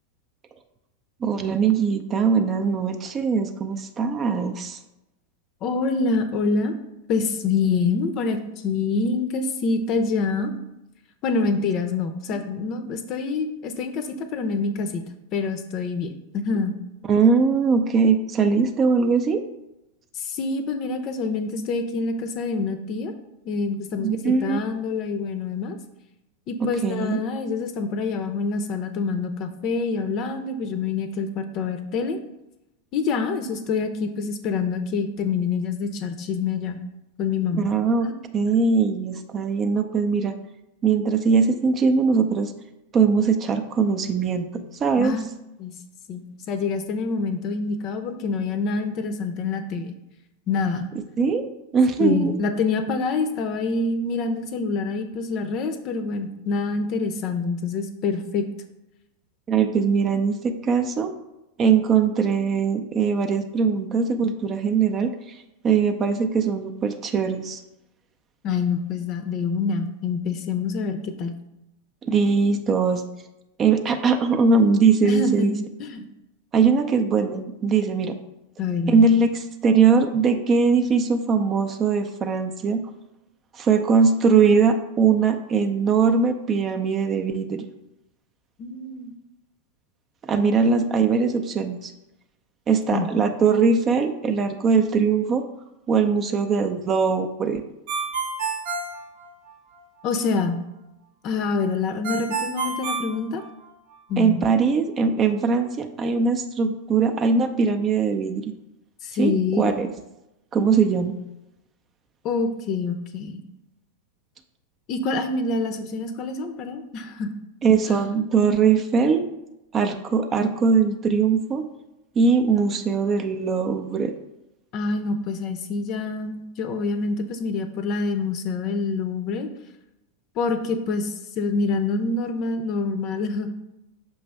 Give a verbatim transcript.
Hola amiguita, buenas noches, ¿cómo estás? Hola, hola. Pues bien, por aquí en casita ya. Bueno, mentiras, no. O sea, no estoy, estoy en casita, pero no en mi casita, pero estoy bien. Ajá. Ah, ok, ¿saliste o algo así? Sí, pues mira, casualmente estoy aquí en la casa de una tía. Eh, estamos Mm, visitándola y bueno, además. Y ok, pues nada, ellos están por allá abajo en la sala tomando café y hablando. Y pues yo me vine aquí al cuarto a ver tele. Y ya, eso estoy aquí pues esperando a que terminen ellas de echar chisme allá con mi mamá. ah, ok, está viendo, pues mira, mientras ellas estén chisme, nosotros podemos echar conocimiento, Ah, ¿sabes? sí, sí, sí. O sea, llegaste en el momento indicado porque no había nada interesante en la T V. Nada. ¿Sí? Sí, la tenía apagada y estaba ahí mirando el celular ahí, pues las redes, pero bueno, nada interesante. Entonces, perfecto. Ay, pues mira, en este caso encontré eh, varias preguntas de cultura general y me parece que son súper chéveres. Ay, no, pues da, de una. Empecemos a ver qué tal. Listos. Em, dice, dice, dice. Hay una que es buena. Dice, mira, A ver, a en ver. el exterior de qué edificio famoso de Francia fue construida una enorme pirámide de vidrio. Mm, A mirarlas, hay varias opciones. Está sí. la Torre Eiffel, el Arco del Triunfo o el Museo del Louvre. O sea, a ver, la- ¿me repites nuevamente la pregunta? En Mm, París, en, en Francia, hay una estructura, hay una pirámide de vidrio. ¿Sí? ¿Cuál sí. es? ¿Cómo se llama? Ok, ok. ¿Y cuál, ay, mira, las opciones cuáles son, perdón? Eh, son Torre Eiffel, Arco, Arco del Triunfo y Museo del Louvre. Ay, no, pues ahí sí ya, yo obviamente pues me iría por la del Museo del Louvre, porque pues eh, mirando normal, normal,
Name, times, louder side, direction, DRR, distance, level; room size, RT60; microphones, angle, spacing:
voice 1, 1.2-4.8 12.3-12.4 17.1-19.4 24.0-24.6 26.6-27.2 37.6-38.1 38.3-40.3 40.8-42.5 42.9-44.5 44.8-45.2 51.2-52.4 59.5-61.1 61.6-65.1 65.6-67.6 72.0-73.0 73.6-75.5 76.5-78.2 78.9-82.8 83.5-87.7 90.2-91.9 92.7-95.4 95.9-97.6 104.2-108.4 109.2-109.9 110.5-111.1 117.6-119.3 119.7-121.6 122.2-124.1, right 5 dB, 25° right, 7 dB, 0.5 m, -21 dB
voice 2, 5.6-6.7 7.1-10.5 11.2-15.0 15.3-16.8 20.1-23.1 23.5-25.8 26.5-32.2 32.9-36.8 37.2-37.7 38.0-38.1 45.0-45.3 45.6-45.7 46.1-49.9 50.5-50.9 52.0-58.5 68.4-71.4 75.0-76.1 78.6-79.1 88.6-89.1 92.9-93.1 100.0-100.6 101.2-103.4 104.1-104.4 109.0-109.7 112.2-113.4 114.9-117.3 124.7-129.5 130.4-133.5, left 4 dB, 35° left, 8 dB, 0.6 m, -26 dB
Ringtone, 97.9-99.8 102.0-103.9, right 4 dB, 50° right, 0.9 m, -29 dB
5.9 x 3.1 x 5.6 m, 0.92 s
figure-of-eight pair, 90°, 0 cm